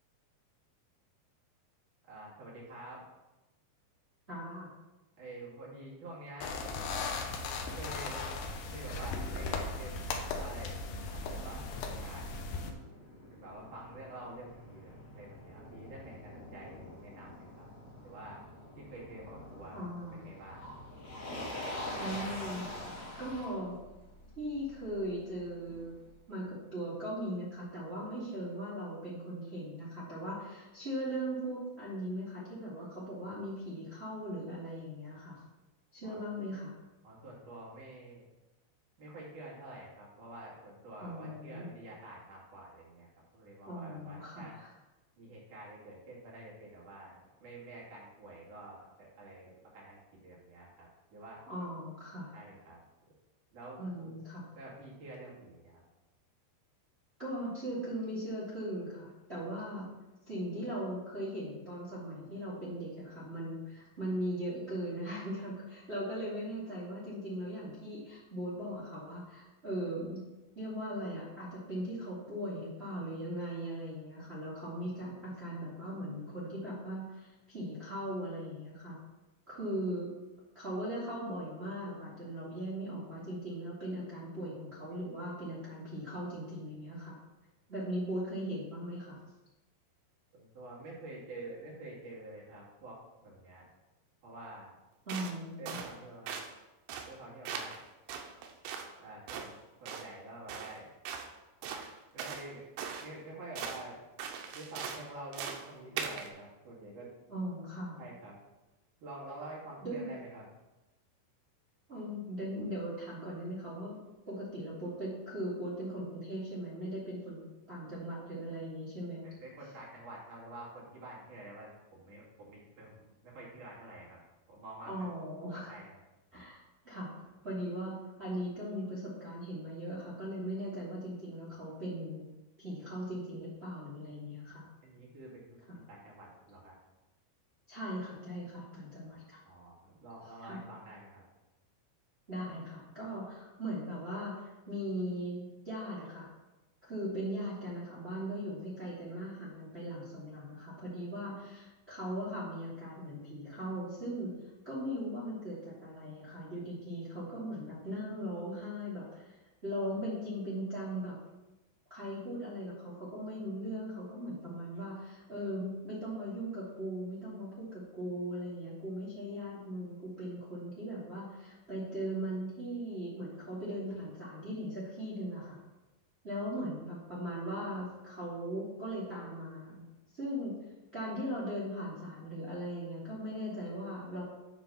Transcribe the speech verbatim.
อ่าสวัสดีครับอ่าไอ้พอดีช่วงเนี้ยคือคือแบบว่าไม่ได้เรียนอะไรแบบว่าแบบว่าฟังเรื่องเล่าเรื่องผีเป็นผีได้เป็นการสนใจแนะนำนะครับหรือว่าที่เคยเจอของตัวเป็นไงบ้างอืมก็ที่เคยเจอมากับตัวก็มีนะคะแต่ว่าไม่เชิงว่าเราเป็นคนเห็นนะคะแต่ว่าเชื่อเรื่องพวกอันนี้ไหมคะที่แบบว่าเขาบอกว่ามีผีเข้าหรืออะไรอย่างเงี้ยค่ะเชื่อ๋ออบ้างไหมคะอ๋อส่วนตัวไม่ไม่ค่อยเชื่อเท่าไหร่ครับเพราะว่าส่วนตัวอ๋แบบว่าเชื่อวิอทยาศาสตร์มากกว่าอะไรเงี้ยครับก็เลยมออ๋องว่าแบบว่าถ้าค่ะมีเหตุการณ์อะไรเกิดขึ้นก็ได้จะเป็นแบบว่าไม่ไม่อาการป่วยก็อะไรประการทางจิตแบบเนี้ยครับหรือว่าอ๋อค่ะใช่ครับแล้วอืมค่ะแล้วพี่เชื่อเรื่องผีไหมครับก็เชื่อครึ่งไม่เชื่อครึ่งค่ะแต่ว่าสิ่งที่เราเคยเห็นตอนสมัยที่เราเป็นเด็กอะค่ะมันมันมีเยอะเกินนะเราเราก็เลยไม่แน่ใจว่าจริงๆแล้วอย่างที่โบ๊ทบอกอะค่ะว่าเออเรียกว่าอะไรอะอาจจะเป็นที่เขาป่วยหรือเปล่าหรือยังไงอะไรอย่างเงี้ยค่ะแล้วเขามีการอาการแบบว่าเหมือนคนที่แบบว่าผีเข้าอะไรอย่างเงี้ยค่ะ คือเขาก็จะเข้าบ่อยมากอะจนเราแยกไม่ออกว่าจริงๆแล้วเป็นอาการป่วยของเขาหรือว่าเป็นอาการผีเข้าจริงๆอย่างเงี้ยค่ะแบบนี้โบ๊ทเคยเห็นบ้างไหมคะส่วนตัวไม่เคยเจอไม่เคยเจอเลยครับพวกแบบเนี้ยเพราะว่าอ๋ด้วยคอวามที่ว่าด้วยความที่ว่าอ่าส่วนส่วนใหญ่แล้วแบบว่าไม่ค่อยได้ไม่ไม่ค่อยแบบว่าได้ฟังเรื่องเล่าเรื่องนี้เท่าไหร่ครับส่วนใหญ่ก็อ๋อค่ะใช่ครับลองลองเล่าให้ฟังสักด้วย เรื่องได้ไหมครับอืมเดี๋ยวเดี๋ยวถามก่อนได้ไหมคะว่าปกติแล้วโบ๊ทเป็นคือโบ๊ทเป็นคนกรุงเทพใช่ไหมไม่ได้เป็นคนต่างจังหวัดหรืออะไรอย่างนี้ใช่ไหมเป็นเป็นคนต่างจังหวัดครับแต่ว่าคนที่บ้านเชื่อแต่ว่าผมไม่ผมไม่ไม่ไม่ค่อยเชื่อเท่าไหร่ครับผมมองว่าอ๋อ มันใช่ครับค่ะพอดีว่าอันนี้ก็มีประสบการณ์เห็นมาเยอะค่ะก็เลยไม่แน่ใจว่าจริงๆแล้วเขาเป็นผีเข้าจริงๆหรือเปล่าหรืออะไรอย่างเงี้ยค่ะอันนี้คือเป็นอยู่ต่างค่ะจังหวัดเหรอครับใช่ค่ะใช่ค่ะต่างจังหวัดค่ะอ๋อลองลองเล่าค่ะ ให้ฟังได้ไหมครับได้ค่ะก็เหมือนแบบว่ามีญาติอะค่ะคือเป็นญาติกันนะคะบ้านก็อยู่ไม่ไกลกันมากห่างกันไปหลังสองหลังอะค่ะพอดีว่าเขาอะค่ะมีอาการเหมือนผีเข้าซึ่งก็ไม่รู้ว่ามันเกิดจากอะไรอะค่ะอยู่ดีๆเขาก็เหมือนแบบนั่งร้องไห้แบบร้องเป็นจริงเป็นจังแบบใครพูดอะไรกับเขาเขาก็ไม่รู้เรื่องเขาก็เหมือนประมาณว่า เออไม่ต้องมายุ่งกับกูไม่ต้องมาพูดกับกูอะไรเงี้ยกูไม่ใช่ญาติมึงกูเป็นคนที่แบบว่าไปเจอมันที่เหมือนเขาไปเดินผ่านศาลที่ไหนสักที่หนึ่งอะค่ะแล้วเหมือนแบบประมาณว่าเขาก็เลยตามมาซึ่งการที่เราเดินผ่านศาลหรืออะไรอย่างเงี้ยก็ไม่แน่ใจว่าเรา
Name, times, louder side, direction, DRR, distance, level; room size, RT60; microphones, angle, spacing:
voice 1, 2.0-3.1 5.2-6.7 7.6-12.4 13.3-17.7 18.0-18.4 18.8-20.7 36.0-36.2 37.0-38.3 39.0-44.6 45.2-51.4 52.3-52.8 53.5-54.1 54.6-55.8 90.4-93.7 94.2-94.7 95.6-96.4 97.0-97.8 99.0-99.6 99.8-100.9 102.1-102.7 103.0-104.0 104.5-107.1 108.0-108.4 109.0-110.5 119.2-124.2 124.5-125.1 125.7-126.0 134.8-136.8 139.5-141.3, right 1 dB, 50° right, -5 dB, 3.5 m, -48 dB
voice 2, 4.3-4.7 19.7-20.2 22.0-22.9 23.2-23.7 24.3-25.9 26.3-35.4 35.9-36.7 41.0-41.7 43.7-44.7 51.5-52.3 53.8-54.4 57.2-59.9 60.3-70.2 70.5-79.0 79.5-80.1 80.5-87.2 87.7-89.2 95.0-95.8 107.3-108.0 109.8-110.0 111.9-114.0 114.3-119.2 124.8-125.8 126.3-126.6 126.8-132.3 132.6-134.6 137.7-139.4 140.4-140.6 142.3-146.3 146.8-154.3 154.6-159.4 159.6-161.1 161.9-175.6 176.2-179.8 180.1-180.5 180.9-184.2, equal, 25° right, -9 dB, 1.4 m, -39 dB
sound 1, 6.4-12.7, left 3 dB, 75° left, 2.1 m, -37 dB
Motor vehicle (road), 11.3-26.1, left 1 dB, 45° left, 1.3 m, -46 dB
sound 2, 95.1-95.4 95.7-95.9 96.3-96.5 96.9-97.1 97.5-97.8 98.1-98.9 99.3-99.5 99.9-100.1 100.5-100.7 101.1-101.3 101.6-102.5 102.8-103.1 103.6-103.8 104.2-105.0 105.3-105.7 106.0-106.3, right 7 dB, 85° right, 3.1 m, -40 dB
9.3 x 3.9 x 7.0 m, 1.1 s
omnidirectional pair, 5.1 m